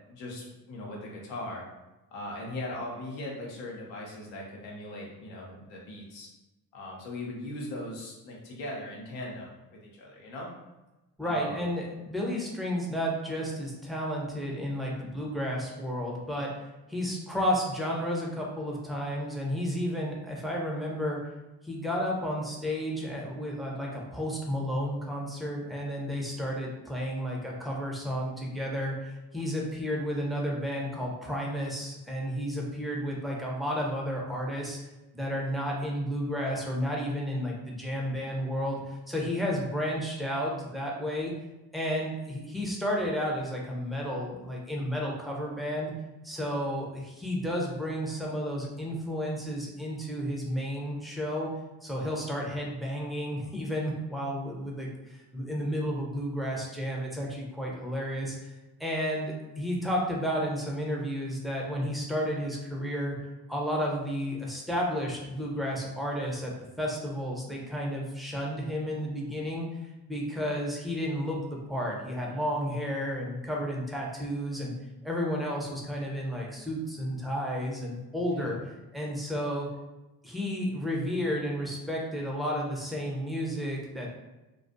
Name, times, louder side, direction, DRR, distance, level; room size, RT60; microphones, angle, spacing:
voice 1, 0.1-1.6 2.1-6.3 6.7-10.5 11.2-11.6 78.3-78.6, left 1 dB, 70° left, -2 dB, 0.8 m, -39 dB
voice 2, 11.2-16.5 16.9-21.2 21.6-34.8 35.1-41.3 41.7-45.9 46.2-51.5 51.8-58.5 58.8-63.2 63.5-66.5 66.8-69.7 70.1-74.7 75.0-78.6 78.9-79.7 80.2-84.1, equal, ahead, -3 dB, 0.7 m, -32 dB
2.3 x 2.3 x 2.6 m, 1.0 s
hypercardioid pair, 45°, 47 cm